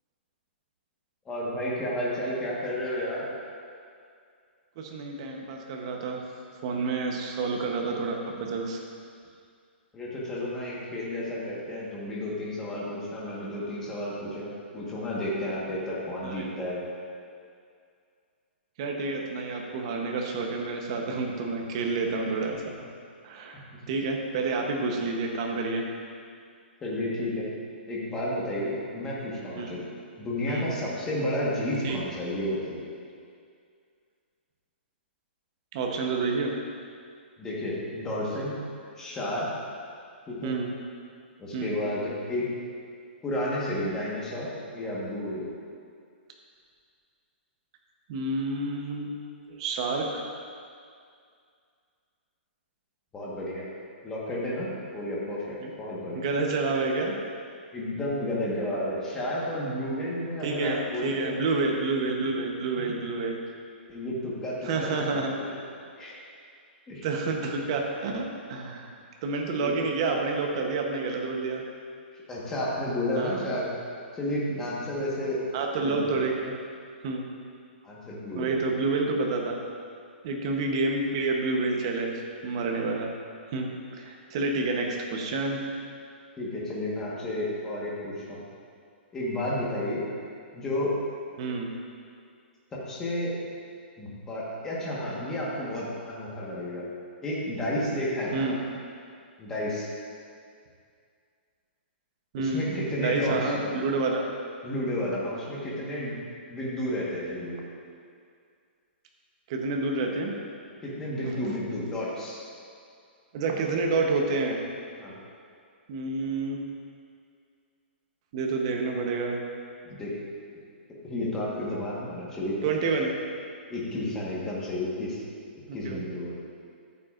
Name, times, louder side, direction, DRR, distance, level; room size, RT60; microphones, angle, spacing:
voice 1, 1.2-3.2 9.9-16.8 26.8-27.5 27.9-29.8 30.2-32.8 37.4-38.5 39.0-39.5 40.3-40.6 41.4-42.4 43.2-44.5 44.7-45.5 53.1-53.6 54.0-54.7 54.9-56.3 57.7-61.4 62.9-63.0 63.9-65.6 66.0-66.1 66.9-67.1 69.6-69.7 72.3-73.7 74.1-75.4 75.8-76.1 77.8-78.6 86.4-88.4 89.1-90.0 90.5-90.9 92.7-93.3 94.0-96.8 97.2-98.6 99.4-99.9 102.4-103.5 104.6-106.2 106.5-107.6 110.8-112.4 115.0-115.1 119.8-120.1 121.0-122.6 123.7-125.2 125.7-126.4, left 1 dB, 10° left, -6 dB, 1.3 m, -31 dB
voice 2, 4.8-6.2 6.6-8.8 16.2-16.5 18.8-22.6 23.2-25.9 29.6-29.7 30.5-30.6 31.8-32.0 35.7-36.5 40.4-40.7 41.5-41.7 48.1-49.1 49.5-50.2 55.6-55.7 56.1-57.1 60.4-63.4 64.6-65.3 67.0-68.9 69.2-71.6 73.1-73.5 75.5-76.5 77.0-77.2 78.3-79.6 80.2-83.1 83.5-85.6 91.4-91.7 98.3-98.6 102.3-104.2 109.5-110.3 111.2-111.4 113.3-114.6 115.9-116.6 118.3-119.4 122.6-123.1 125.8-126.0, right 3 dB, 30° right, 1 dB, 0.9 m, -29 dB
13.0 x 7.8 x 2.5 m, 2.2 s
hypercardioid pair, 180°, 6 cm